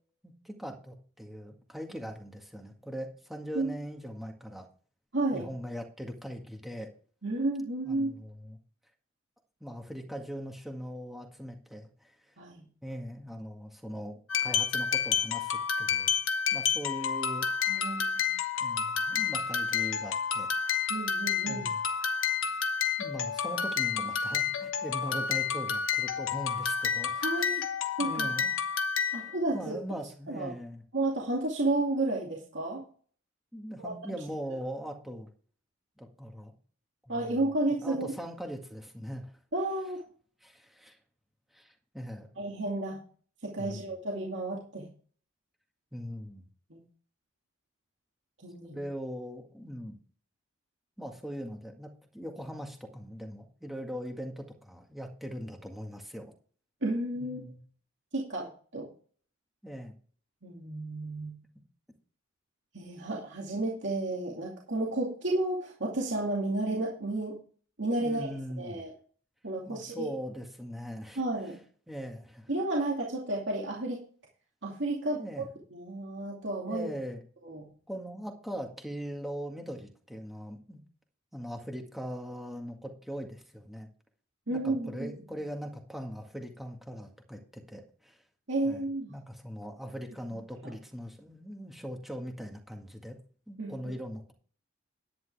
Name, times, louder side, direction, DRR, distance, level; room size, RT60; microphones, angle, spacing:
voice 1, 0.2-4.7 5.3-6.9 7.9-8.6 9.6-12.3 12.8-15.5 15.8-16.1 16.5-17.5 18.6-20.8 21.4-21.8 22.4-22.6 23.0-27.6 28.0-28.6 29.0-30.8 33.5-35.3 36.0-36.5 37.0-37.4 37.8-39.4 40.4-41.0 41.5-42.3 43.6-43.9 45.9-46.5 48.6-50.0 51.0-56.3 57.2-57.6 59.6-60.0 68.0-68.8 69.7-71.5 71.9-72.5 75.1-75.5 76.7-77.2 77.9-80.8 81.3-83.9 84.5-88.2 88.6-88.8 89.1-93.2 93.5-94.3, equal, ahead, 2 dB, 1.9 m, -41 dB
voice 2, 5.1-5.5 7.2-8.1 12.4-12.6 17.7-18.3 20.9-21.7 27.2-27.6 28.0-28.3 29.1-29.8 30.3-30.5 30.9-32.8 33.8-33.9 37.1-38.1 39.5-40.0 42.4-43.0 43.4-44.9 46.7-46.8 48.4-48.8 56.8-57.5 58.1-58.9 60.4-61.3 62.7-67.4 67.8-68.3 68.6-68.9 69.4-70.1 71.2-71.6 72.5-74.0 74.6-75.4 75.7-76.9 77.4-77.6 84.5-85.1 88.5-89.1 90.6-90.7 93.6-93.7, right 2 dB, 60° right, -2 dB, 2.6 m, -32 dB
sound 1, 14.3-29.4, left 7 dB, 75° left, 1.2 m, -30 dB
10.5 x 10.0 x 3.5 m, 0.43 s
head